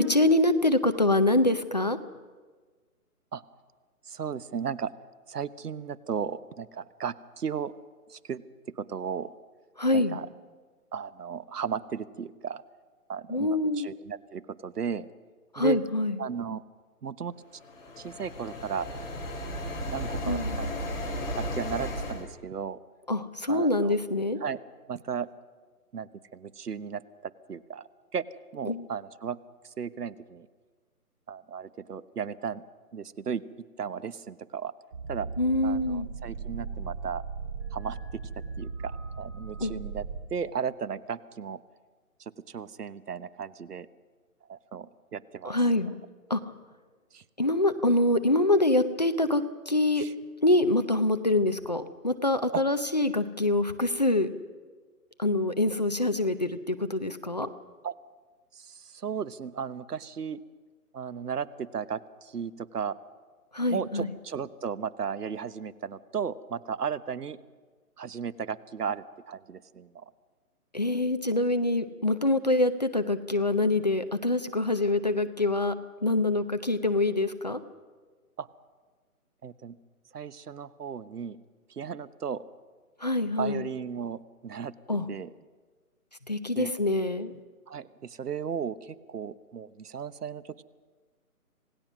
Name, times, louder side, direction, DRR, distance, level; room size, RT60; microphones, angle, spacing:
voice 1, 0.0-2.0 9.8-10.2 13.3-13.9 15.5-16.2 20.3-20.7 23.1-24.4 28.7-28.9 35.4-36.1 39.6-39.7 45.4-46.0 46.3-46.4 47.4-50.0 50.4-54.3 55.2-57.5 63.5-64.1 70.7-75.7 76.0-77.6 83.0-83.6 84.9-85.1 86.3-87.3, left 2 dB, 30° left, 10 dB, 0.5 m, -25 dB
voice 2, 4.0-4.9 5.3-7.7 8.1-8.4 8.8-9.3 9.9-10.3 10.9-12.6 13.1-15.1 15.6-15.8 16.2-16.6 17.0-17.3 18.0-18.9 19.8-20.8 21.3-22.8 23.5-24.0 24.4-24.6 24.9-25.3 25.9-28.2 28.5-29.4 29.6-30.5 31.3-32.6 32.9-33.4 33.8-34.7 35.1-35.3 35.6-37.2 37.7-38.2 38.6-40.0 40.3-41.6 42.5-43.9 44.5-45.6 47.1-47.2 50.0-50.1 52.5-52.6 57.8-57.9 58.5-60.4 60.9-62.9 63.7-67.4 68.0-70.0 78.4-78.5 79.4-79.8 80.1-81.4 81.7-82.4 83.4-84.7 85.1-85.3 86.5-86.7 87.7-90.6, right 7 dB, 85° right, 16 dB, 1.2 m, -35 dB
sound 1, 17.6-22.3, equal, 10° left, 2.5 m, -34 dB
sound 2, 34.9-40.2, right 5 dB, 40° right, 3.3 m, -37 dB
26.5 x 18.5 x 6.1 m, 1.4 s
hypercardioid pair, 165°, 46 cm